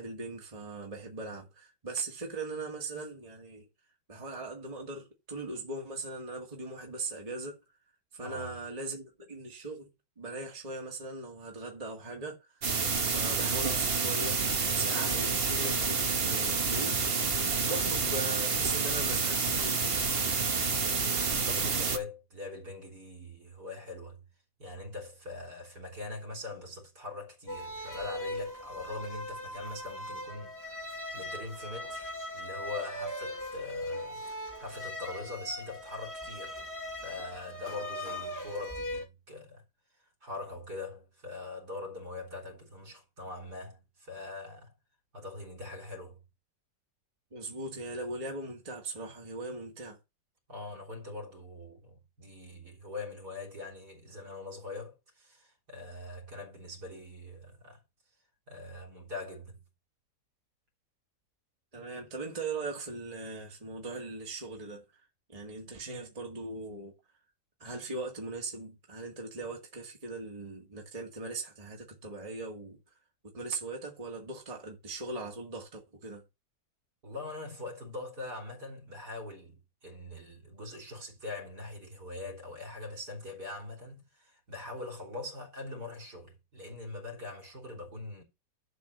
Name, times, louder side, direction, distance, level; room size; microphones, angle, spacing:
voice 1, 0.0-3.7 4.1-7.6 8.1-9.9 10.2-12.7 13.0-14.4 14.8-17.1 17.6-20.0 47.3-50.0 61.7-64.8 65.3-66.9 67.6-72.8 73.3-76.2, right 3 dB, 20° right, 2.0 m, -39 dB
voice 2, 8.2-8.6 17.6-17.8 20.4-20.9 21.3-24.3 24.6-36.6 36.9-39.6 40.2-44.7 45.1-46.3 50.5-57.8 58.5-59.6 77.0-88.2, left 2 dB, 60° right, 4.2 m, -43 dB
sound 1, 12.6-22.0, right 5 dB, 40° right, 1.2 m, -29 dB
sound 2, 27.5-39.1, left 1 dB, 10° left, 1.9 m, -39 dB
11.5 x 4.3 x 6.7 m
omnidirectional pair, 1.9 m